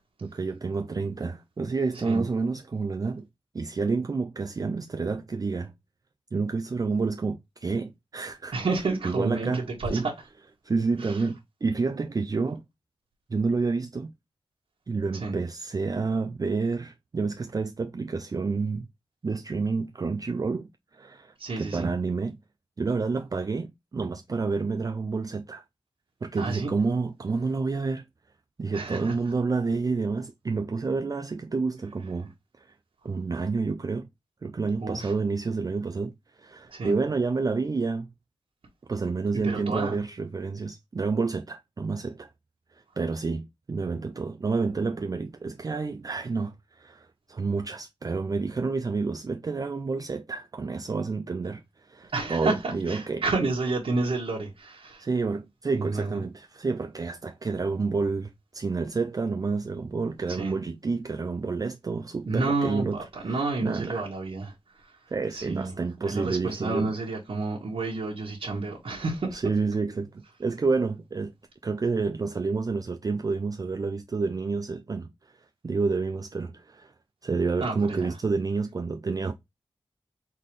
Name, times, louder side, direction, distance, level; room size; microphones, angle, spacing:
voice 1, 0.2-3.2 3.5-5.7 6.3-8.5 9.0-10.1 10.6-12.6 13.3-14.1 14.9-18.9 19.2-22.4 22.8-25.6 26.2-28.1 28.6-32.3 32.6-32.8 33.0-34.1 34.4-38.1 38.9-42.3 42.7-53.2 55.0-64.1 65.1-66.9 69.3-71.3 71.6-75.3 75.6-76.9 77.2-79.3, right 4 dB, 40° right, 0.4 m, -29 dB
voice 2, 8.5-10.1 11.0-11.2 15.2-15.4 21.4-21.9 26.4-26.7 28.7-29.1 34.8-35.1 36.7-36.9 39.4-40.0 52.1-55.0 55.7-56.2 60.3-60.6 62.3-64.5 65.3-65.7 66.0-69.4 77.6-78.1, right 3 dB, 75° right, 1.5 m, -30 dB
4.1 x 3.7 x 3.2 m
wide cardioid pair, 105°, 10 cm